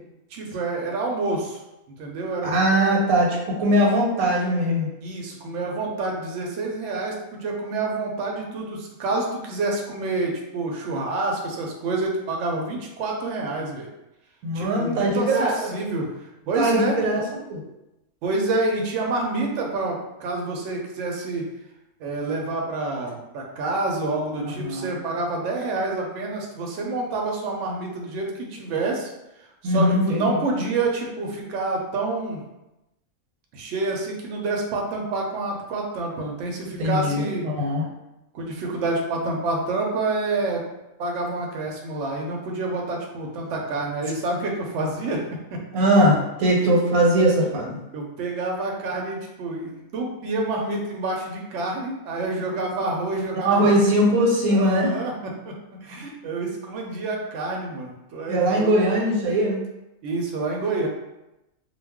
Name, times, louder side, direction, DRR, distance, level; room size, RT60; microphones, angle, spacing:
voice 1, 0.3-1.6 2.0-2.9 5.0-13.9 14.5-16.1 16.4-16.9 18.2-21.5 22.0-29.1 29.6-32.4 33.5-37.4 38.3-40.7 41.0-45.6 47.9-53.8 54.5-58.8 60.0-60.9, right 2 dB, 70° right, 0 dB, 0.8 m, -28 dB
voice 2, 2.4-4.9 14.4-15.7 16.6-17.2 17.5-17.6 24.4-25.0 29.6-30.3 36.8-37.8 45.7-47.8 53.4-54.9 58.3-59.6, right 1 dB, 90° right, -2 dB, 1.1 m, -20 dB
2.3 x 2.0 x 3.4 m, 0.94 s
omnidirectional pair, 1.4 m